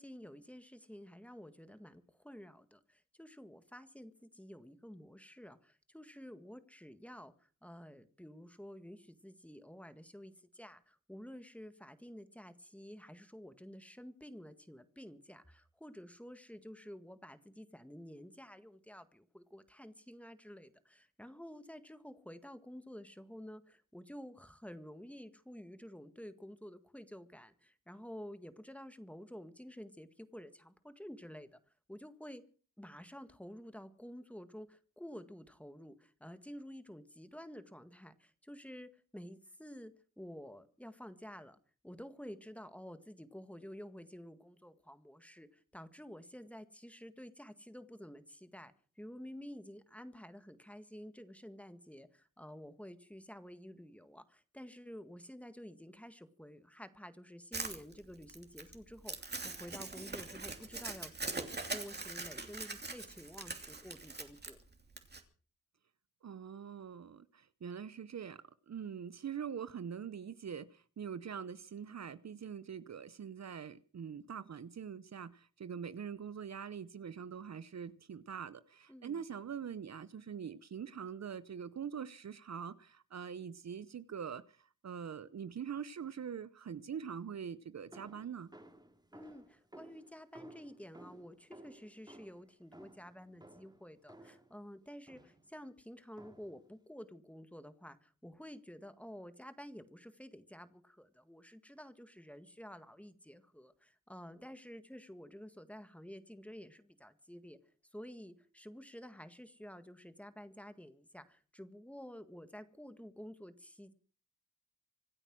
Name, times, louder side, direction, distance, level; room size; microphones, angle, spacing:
voice 1, 0.0-31.6 31.9-32.4 32.8-41.6 41.8-64.6 78.9-79.2 89.1-107.6 107.9-113.9, equal, 5° left, 1.8 m, -51 dB
Crumpling crinkling, 57.5-65.2, right 3 dB, 30° right, 2.9 m, -42 dB
voice 2, 66.2-68.4 68.7-84.4 84.8-88.5, right 7 dB, 55° right, 0.8 m, -43 dB
sound 1, 87.9-94.6 95.1-95.5 96.2-96.7, right 1 dB, 15° right, 3.1 m, -57 dB
26.0 x 8.9 x 6.2 m
wide cardioid pair, 90°, 32 cm